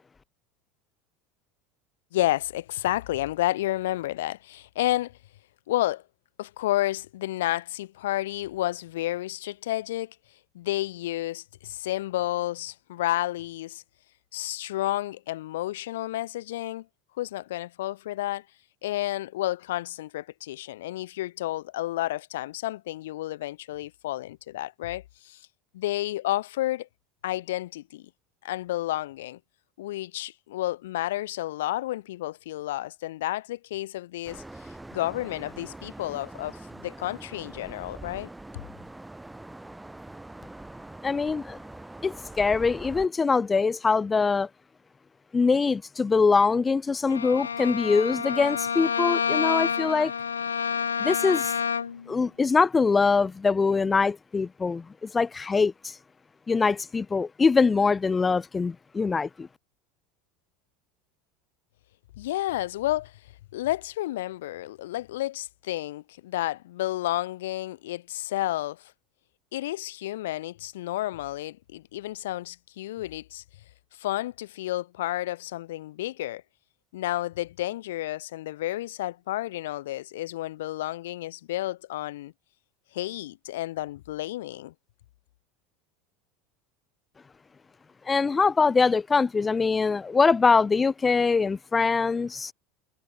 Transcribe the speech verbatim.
Yes, exactly. I'm glad you remember that. And, well, of course, the Nazi Party was very strategic. They used symbols, rallies, strong emotional messaging. Who's not going to fall for that? And, well, constant repetition. And if you're told a lot of times something, you will eventually fall into that, right? They offered identity and belonging, which well matters a lot when people feel lost. And that's the case of this government, of these people, of, of the country in general, right? I mean, it's scary even to nowadays how the need to belong into some group can be used against people. You know, I feel like this is is not the love that will unite people. It's like hate unites people even more than love can unite people. Yes, well, let's remember, like, let's think that belonging itself, it is human, it's normal, it, it even sounds cute, it's fun to feel part of something bigger. Now, the dangerous and the very sad part in all this is when belonging is built on hate and on blaming. And how about the other countries? I mean, what about the U K and France?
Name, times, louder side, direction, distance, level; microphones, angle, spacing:
voice 1, 2.1-5.2 5.7-6.0 6.4-10.1 10.5-13.8 14.3-16.9 17.2-18.4 18.8-25.4 25.7-26.9 27.2-28.1 28.4-29.4 29.8-38.3 62.1-63.2 63.5-68.9 69.5-73.4 73.9-76.4 76.9-82.3 82.9-84.7, left 15 dB, 75° left, 2.9 m, -31 dB
trafego leve, 34.2-43.1, right 2 dB, 10° right, 7.2 m, -43 dB
voice 2, 41.0-41.6 42.0-44.5 45.3-50.1 51.0-51.5 52.1-55.7 56.5-59.5 88.1-92.5, left 4 dB, 20° left, 3.2 m, -23 dB
Bowed string instrument, 47.1-52.1, left 6 dB, 90° left, 2.1 m, -28 dB
hypercardioid pair, 80°, 0 cm